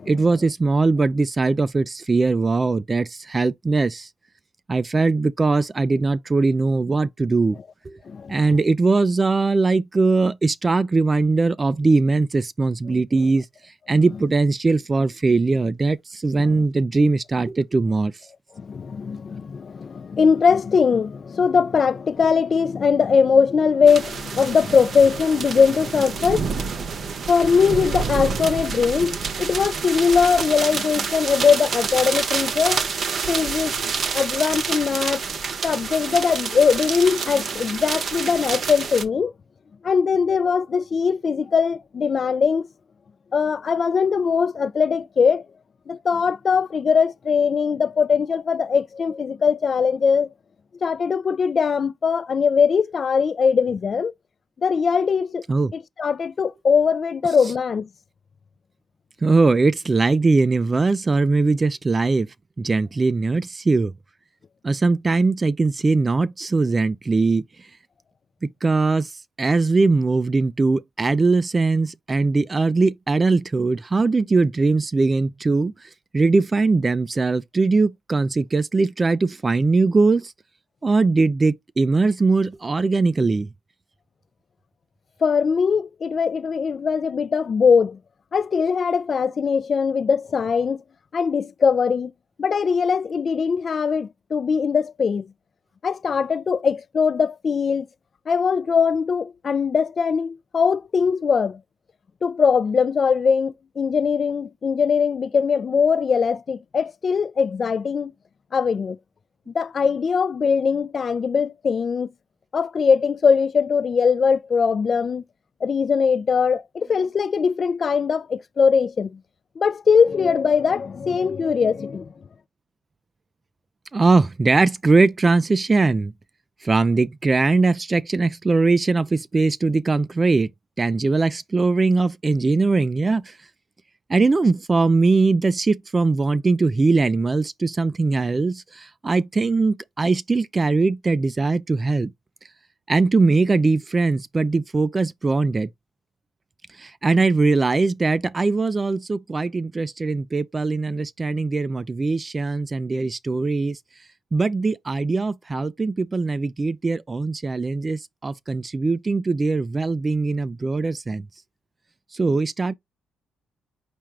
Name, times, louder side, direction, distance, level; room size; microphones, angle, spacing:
voice 1, 0.1-4.1 4.7-7.6 7.9-8.0 8.3-13.5 13.9-18.1 55.5-55.7 59.2-62.3 62.6-63.9 64.6-67.4 68.6-69.1 69.4-75.7 76.1-80.3 80.8-83.5 123.9-126.1 126.6-130.5 130.8-133.3 134.1-142.1 142.9-145.7 146.8-153.8 154.3-161.3 162.1-162.7, right 3 dB, 25° right, 0.4 m, -20 dB
voice 2, 8.1-8.4 16.4-16.6 18.6-26.6 27.3-32.8 33.3-33.8 34.1-35.2 35.6-39.3 39.8-42.7 43.3-45.4 45.9-50.3 50.8-54.1 54.6-55.4 55.7-57.9 85.2-88.0 88.3-90.8 91.1-92.1 92.4-95.3 95.8-97.9 98.3-101.6 102.2-108.1 108.5-109.0 109.5-112.1 112.5-115.2 115.6-119.1 119.6-122.1, left 6 dB, 45° left, 0.4 m, -21 dB
sound 1, 23.9-39.0, right 5 dB, 50° right, 0.8 m, -28 dB
sound 2, 36.7-37.8, right 8 dB, 90° right, 0.8 m, -37 dB
4.7 x 2.5 x 4.5 m
cardioid pair, 90°, 0 cm